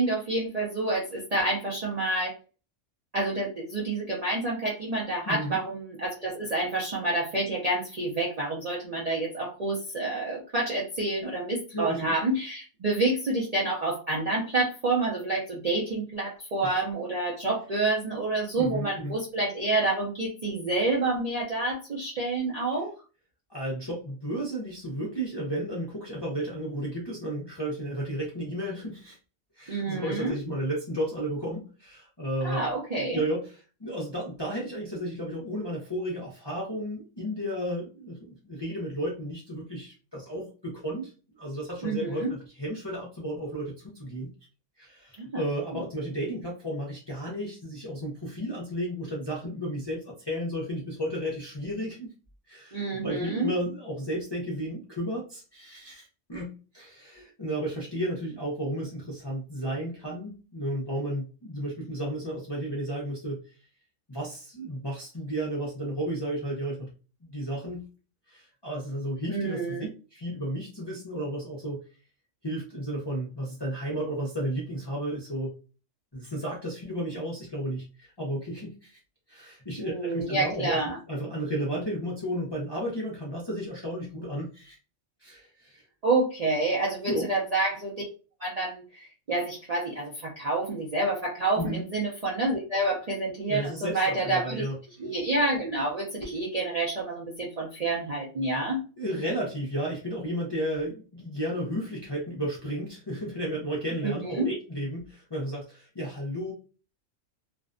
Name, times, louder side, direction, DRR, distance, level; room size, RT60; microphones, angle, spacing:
voice 1, 0.0-2.3 3.1-22.9 29.7-30.4 32.4-33.2 41.8-42.3 45.2-45.4 45.7-45.8 52.7-53.6 69.3-69.9 79.8-81.0 86.0-87.9 88.4-94.7 95.0-98.8 104.0-104.5, right 2 dB, 55° right, -4 dB, 0.4 m, -28 dB
voice 2, 5.3-5.6 11.7-12.2 16.6-16.8 18.6-19.1 23.5-29.2 29.6-32.6 33.1-41.1 41.4-44.3 44.8-52.1 52.5-63.4 64.1-66.9 67.2-67.9 68.3-69.8 70.1-71.8 72.4-75.5 76.1-79.0 79.3-80.8 81.1-84.8 85.2-85.8 87.1-87.3 91.6-91.9 93.5-94.7 99.0-106.5, equal, 35° left, -4 dB, 0.4 m, -33 dB
2.5 x 2.1 x 2.4 m, 0.35 s
omnidirectional pair, 1.3 m